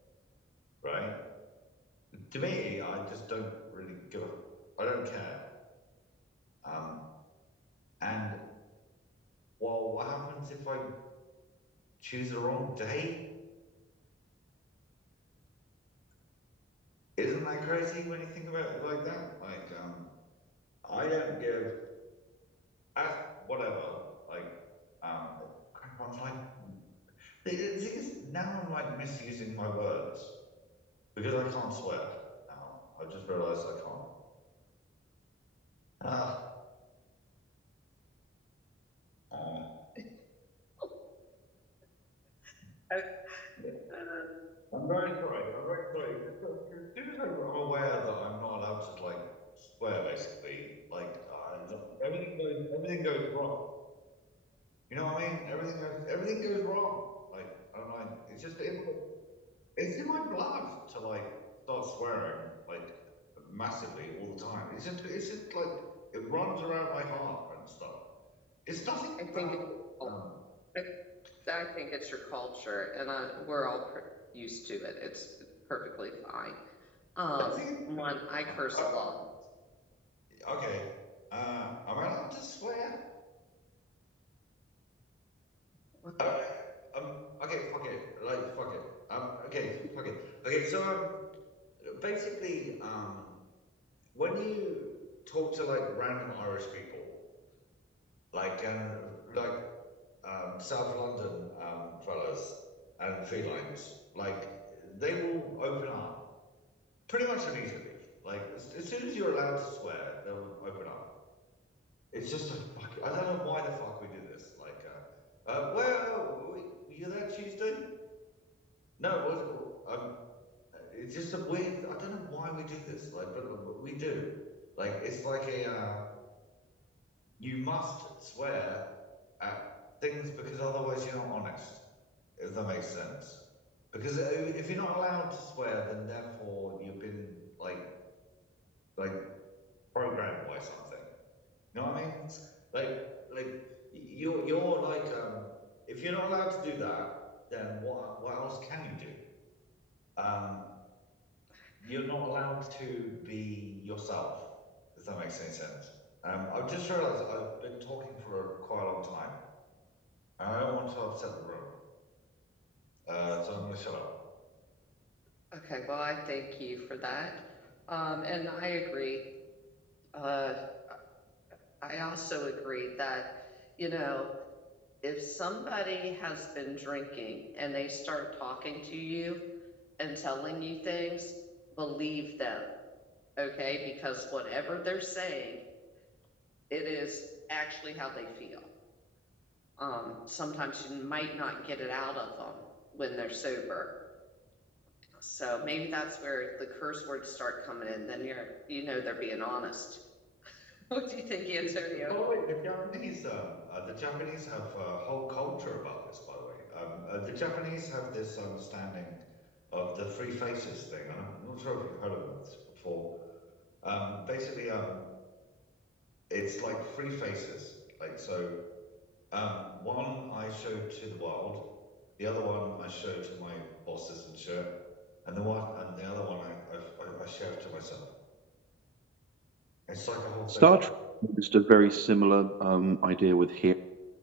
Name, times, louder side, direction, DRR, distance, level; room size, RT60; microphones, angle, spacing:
voice 1, 0.8-1.1 2.1-4.3 4.8-5.5 6.6-7.0 8.0-8.4 9.6-10.9 12.0-13.2 17.2-20.1 20.8-21.7 22.9-24.0 24.3-24.5 25.0-25.5 25.7-26.8 27.2-30.3 31.2-32.2 32.5-34.0 36.0-36.4 39.3-39.7 43.6-43.7 44.7-49.2 49.6-53.5 54.9-57.0 57.3-58.1 58.4-59.0 59.8-61.3 61.7-62.8 63.4-65.7 66.1-67.9 68.7-69.6 70.0-70.3 77.5-77.8 78.7-79.1 80.4-80.9 81.3-83.0 86.2-86.7 86.9-87.1 87.4-88.8 89.1-90.1 90.4-91.1 91.8-93.3 94.1-94.9 95.3-97.1 98.3-99.6 100.2-102.5 103.0-106.2 107.1-108.0 108.2-111.0 112.1-115.0 115.4-117.8 119.0-120.1 120.7-124.3 124.8-126.0 127.4-128.8 129.4-129.6 130.0-131.8 132.4-133.4 133.9-137.8 139.0-139.2 139.9-141.1 141.7-142.4 142.7-143.0 143.3-143.5 143.9-145.5 145.9-147.1 147.5-149.2 150.2-150.6 151.8-154.4 155.0-155.9 156.2-159.3 160.4-161.7 163.0-164.1 201.6-209.2 209.7-213.1 213.8-215.0 216.3-217.7 218.0-218.6 219.3-221.6 222.2-224.7 225.2-228.1 229.9-230.7, left 1 dB, 40° left, 1 dB, 3.3 m, -37 dB
voice 2, 42.9-43.5 43.9-44.3 69.2-69.6 70.0-70.1 70.7-70.8 71.5-74.0 74.3-75.3 75.7-76.6 77.2-77.5 77.9-79.1 86.0-86.1 151.5-151.7 163.6-163.7 165.5-169.2 170.1-171.0 171.8-174.3 175.0-179.4 180.0-181.3 181.8-182.7 183.4-185.6 186.7-187.2 187.5-188.6 189.8-192.7 192.9-193.9 195.2-199.9 200.4-202.1, left 1 dB, 10° left, 0 dB, 1.8 m, -37 dB
voice 3, 231.3-233.7, right 4 dB, 45° right, 15 dB, 0.4 m, -23 dB
17.0 x 12.5 x 6.5 m, 1.3 s
head